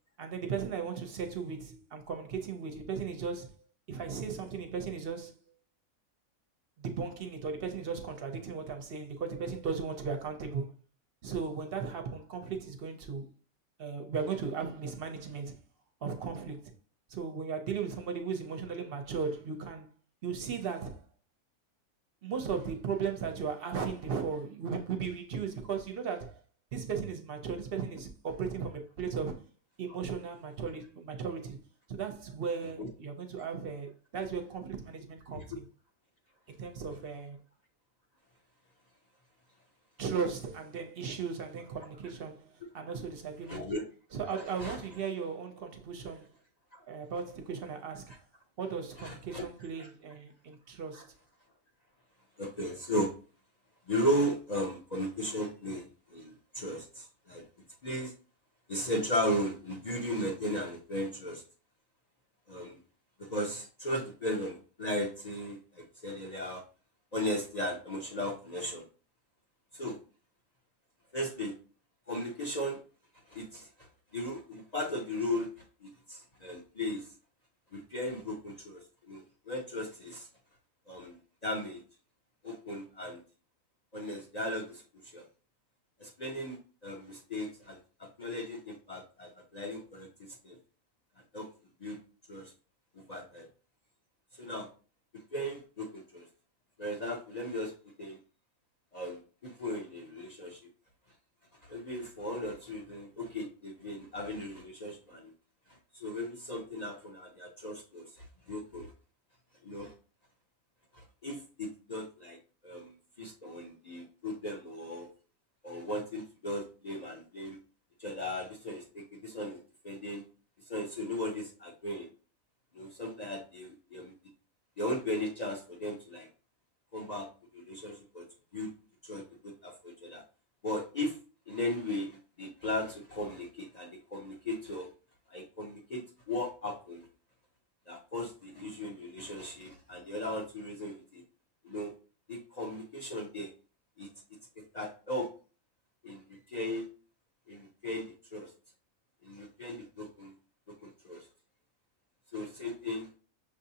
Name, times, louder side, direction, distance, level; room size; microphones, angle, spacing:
voice 1, 0.2-3.5 3.9-5.3 6.8-10.7 11.2-13.3 13.8-15.6 16.0-16.7 17.1-19.9 20.2-21.0 22.2-26.4 26.7-29.4 29.8-31.6 31.9-35.6 36.6-37.4 40.0-43.7 44.1-46.3 46.9-48.2 48.6-51.1, right 6 dB, 55° right, 0.7 m, -36 dB
voice 2, 43.5-43.8 44.6-44.8 46.7-46.8 49.0-49.5 49.8-49.9 50.9-51.0 52.4-53.1 53.9-57.4 57.8-58.1 58.7-61.4 62.5-62.8 63.2-66.6 67.1-68.8 69.7-70.0 71.1-71.5 72.1-72.8 73.3-73.7 74.1-75.5 75.8-77.1 77.7-80.3 80.9-81.2 81.4-81.8 82.4-83.2 83.9-84.8 85.1-85.2 86.0-90.1 90.4-90.6 91.3-91.5 91.8-92.0 92.3-92.5 92.9-93.5 94.4-94.7 95.3-96.3 96.8-97.7 98.0-98.2 98.9-100.6 101.6-105.3 105.9-108.9 109.6-109.9 110.9-112.4 112.6-115.1 115.6-117.6 118.0-119.6 119.8-120.2 120.7-122.1 122.7-124.1 124.8-126.3 126.9-127.3 127.5-128.3 128.5-128.7 129.0-130.2 130.6-131.2 131.5-134.9 135.3-137.1 137.9-141.2 141.6-141.9 142.3-143.5 144.0-144.1 144.7-145.3 146.0-146.9 147.5-148.5 149.2-150.3 150.8-151.3 152.3-153.1, left 1 dB, 50° left, 0.5 m, -36 dB
6.3 x 2.6 x 2.7 m
omnidirectional pair, 1.5 m